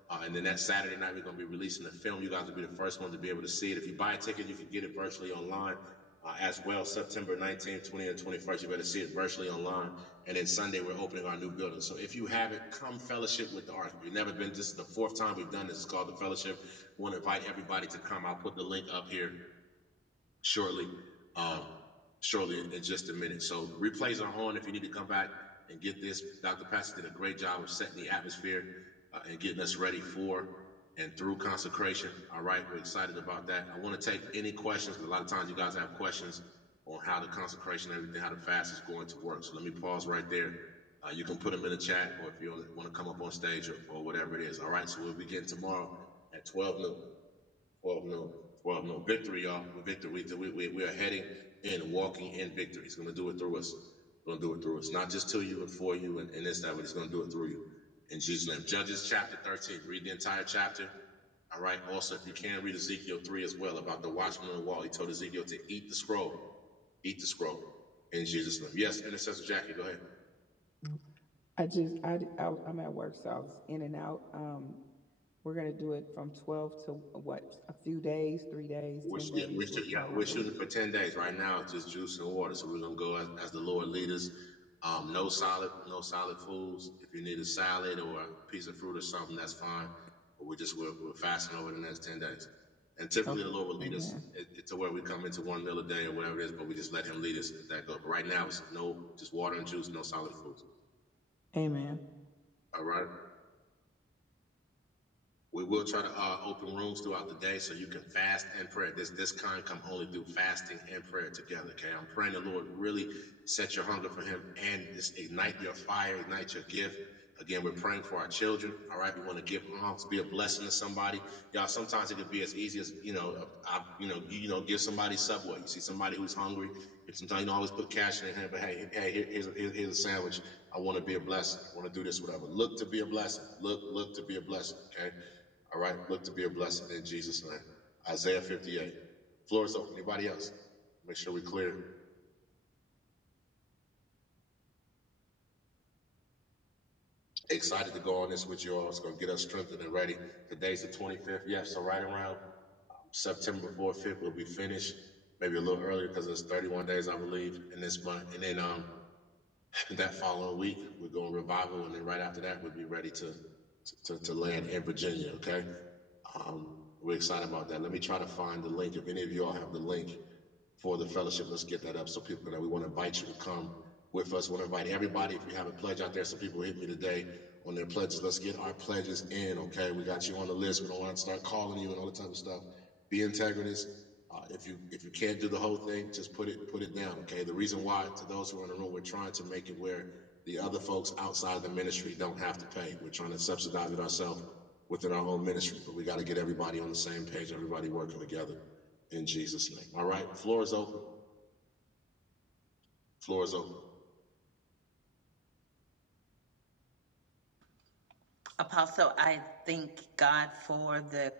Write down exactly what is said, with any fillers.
Uh, and then that Saturday night, we're going to be releasing the film. You guys will be the first ones to be able to see it. If you buy a ticket, you can get it virtually online uh, as well. September nineteenth, twentieth, and twenty-first, you better see it virtually online. And then Sunday, we're opening our new building. So if you haven't, come fellowship with the Ark. If you've never been, this is the fourth time we've done this. It's called the Fellowship. We want to invite everybody to come. I'll put the link up here shortly, um, shortly in, in just a minute. So replays are on if you need to come back and get this. Doctor Pastor did a great job of setting the atmosphere uh, and getting us ready for and through consecration. All right, we're excited about that. I want to take any questions, because a lot of times you guys have questions on how the consecration and everything, how the fast is going to work. So let me pause right there. Uh, you can put them in the chat, or if you want to come up on stage, or, or whatever it is. All right, so we'll begin tomorrow at twelve noon. twelve noon. twelve noon. Victory, y'all. With victory. We, we, we are heading in, walking in victory. He's going to do it through us. He's going to do it through us. Not just to you and for you and, and this, that, but he's going to do it through you. In Jesus' name. Judges chapter thirteen. Read the entire chapter. All right. Also, if you can, read Ezekiel three as well, about the watchman on the wall. He told Ezekiel to eat the scroll. Eat the scroll. In Jesus' name. Yes, Intercessor Jackie, go ahead. I just, I, I, I'm at work, so I was in and out. Um, we're going to do it from twelve to what, a few days, three days? We're, days, we're, shoot, yeah, we're shooting for ten days. Right now, it's just juice and water. So we're going to go as, as the Lord leads us. Um, no solid, no solid foods. If you need a salad or a piece of fruit or something, that's fine. But we're just, we're, we're fasting over the next ten days. And typically okay. the Lord will lead us it, it, to where we come into one meal a day or whatever it is, but we just let him lead us as that goes. But right now, it's no, just water and juice, no solid foods. Amen. All right. We will try to uh, open rooms throughout the day so you can fast and pray. This this kind come only through fasting and prayer together, okay? I'm praying the Lord really set your hunger for him and just ignite your fire, ignite your gift. Again, we're praying for our children, all right? We want to give alms, be a blessing to somebody. Y'all, sometimes it could be as easy as, you know, I, you know, you know, give somebody Subway. You see somebody who's hungry. Sometimes you don't always put cash in their hand, but hey, hey, here, here's, a, here's a sandwich. I want to be a blessing. I want to do this, whatever. Look to be a blessing. Look, look to be a blessing, okay? All right, look to be a blessing in Jesus' name. Isaiah fifty-eight. Floor is open. Anybody else? Make sure we clear. Excited to go on this with you all. It's going to get us strengthened and ready. Today's the twenty-fifth. Yes, so right around September fourth, fifth, we'll be finished. Maybe a little earlier because it's thirty-one days, I believe, in this month. And then um, that following week, we're going revival. And then right after that, we'll be ready to To, to land in Virginia, okay? Um, we're excited about that. Let me try to find the link. If any of you all have the link for the fellowship, let's get that up so people know. We want to invite you to come with us. We want to invite everybody. If you have a pledge out there, some people hit me today on their pledges. Let's get our pledges in, okay? We got you on the list. We don't want to start calling you and all that type of stuff. Be integritous. Uh, if you if you can't do the whole thing, just put it put it down, okay? The reason why, to those who are in the room, we're trying to make it where the other folks outside of the ministry don't have to pay. We're trying to subsidize it ourselves within our own ministry, but we got to get everybody on the same page, everybody working together in Jesus' name. All right, floor is open. Floor is open. Apostle, I thank God for the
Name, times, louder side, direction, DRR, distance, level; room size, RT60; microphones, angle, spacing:
voice 1, 0.1-5.8 6.2-19.3 20.4-20.9 21.3-21.7 22.2-25.3 25.7-30.5 31.0-36.4 36.9-40.5 41.0-45.9 46.3-47.0 47.8-48.3 48.6-53.7 54.2-57.6 58.1-60.9 61.5-66.4 67.0-67.6 68.1-70.0 79.0-89.9 90.4-92.4 93.0-100.5 102.7-103.1 105.5-117.0 117.4-135.4 135.7-137.6 138.0-138.9 139.5-140.5 141.0-141.8 147.5-152.4 152.9-154.9 155.4-158.8 159.7-163.4 164.0-165.7 166.2-166.7 167.0-170.2 170.8-173.7 174.1-177.3 177.6-182.6 183.1-183.9 184.3-190.0 190.5-194.4 194.9-198.5 199.1-201.0 203.2-203.7, left 2 dB, 40° left, 1 dB, 2.7 m, -37 dB
voice 2, 71.6-74.8 75.4-80.5 93.3-93.4 93.8-94.2 101.5-102.0, left 1 dB, 10° left, 2 dB, 1.1 m, -39 dB
voice 3, 208.6-211.3, right 5 dB, 85° right, 11 dB, 0.8 m, -31 dB
27.0 x 21.5 x 9.5 m, 1.3 s
head